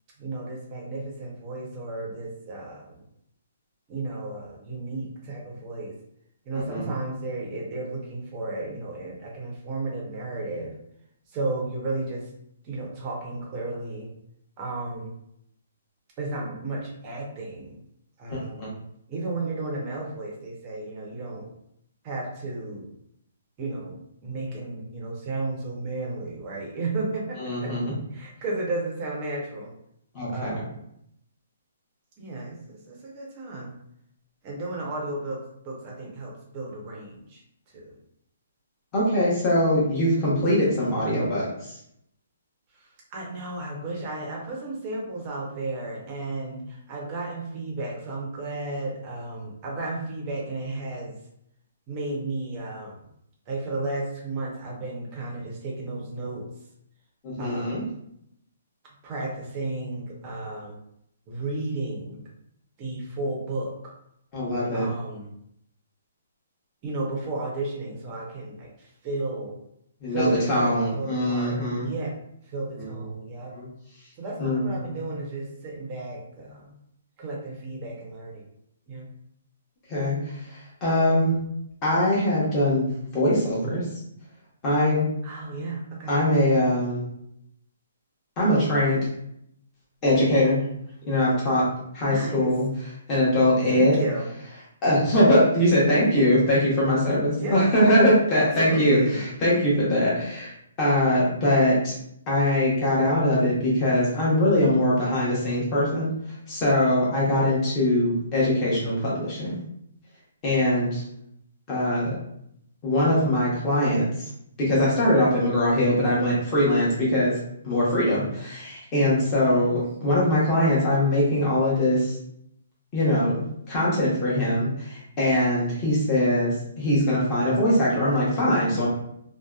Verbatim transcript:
you know, this magnificent voice or this, uh, you know, uh, unique type of voice. You know, mm-hmm. sometimes they're they're looking for a, you know, like an informative narrative. So you're really just, you know, talking clearly. Um, there's not much acting. Um, mm-hmm. Even when you're doing a male voice, they say, you know, you don't have to, you know, make him, you know, sound so manly, right? Because mm-hmm. it doesn't sound natural. Okay. Um, yeah, it's, it's, it's a good time. And doing the audio book, books, I think, helps build a range, too. Okay, so you've completed some audiobooks. I know, I wish I, I put some samples out there, and I've gotten feedback, so I'm glad, um, I've gotten feedback, and it has made me, um, like, for the last two months, I've been kind of just taking those notes, mm-hmm. um, practicing, um, reading the full book. I love it. Um, you know, before auditioning, so I can, like, feel... You know the tone. Mm-hmm. Yeah, feel the tone, mm-hmm. yeah. So that's mm-hmm. what I've been doing, is just sitting back, uh, collecting feedback and learning, yeah. Okay. Um, I have done voiceovers. I, oh, yeah, okay. I'm a, um, I'm a trained educator. You know, I've taught high school and adult ed. Thank you. Uh, you said thank you. Thank you for my service. Yeah. that, thank you. Thank you for that. Uh, but I got out of it because I'm really a more behind the scenes person. So I got into educational publishing. And uh, one of my clients, because I started off at McGraw-Hill, but I went freelance because more freedom. And so one of my clients, I'm making all of this, you know, content for him. And he says he's going to find a voice actor. I'm like, fine. So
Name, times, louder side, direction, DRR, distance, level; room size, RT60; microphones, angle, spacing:
voice 1, 0.2-3.0 3.9-6.0 6.5-10.8 11.3-12.3 12.6-14.1 14.6-15.1 16.2-17.8 18.2-18.7 19.1-21.5 22.0-22.9 23.6-24.0 24.2-27.7 28.1-29.7 30.3-30.8 32.2-32.6 32.9-33.8 34.4-35.4 35.6-37.4 37.7-37.9 42.7-51.2 51.9-53.0 53.5-56.5 57.4-57.8 59.0-60.8 61.3-62.2 62.8-63.9 64.7-65.3 66.8-69.5 70.1-72.1 72.4-73.5 74.2-76.8 77.2-78.4 78.9-79.1 85.2-86.3 92.0-92.6 93.7-94.3 97.3-97.7 98.3-99.3 107.3-107.6 119.3-119.7, right 2 dB, 20° right, -3 dB, 0.6 m, -33 dB
voice 2, 18.3-18.7 27.4-27.9 30.1-30.5 38.9-41.5 57.2-57.8 64.3-64.9 70.0-71.9 72.8-73.0 73.5-73.7 74.4-74.9 79.9-80.2 80.5-81.4 81.8-82.9 83.1-83.8 84.6-85.1 86.1-87.1 88.4-89.1 90.0-90.6 91.1-91.7 91.9-92.7 93.1-94.0 94.8-99.0 99.4-100.5 100.8-102.0 102.3-106.1 106.5-109.6 110.4-111.0 111.7-112.1 112.8-114.1 114.6-117.4 117.6-122.1 122.9-123.4 123.7-128.9, left 1 dB, 20° left, -7 dB, 0.9 m, -22 dB
2.7 x 2.1 x 2.3 m, 0.74 s
hypercardioid pair, 170°, 0 cm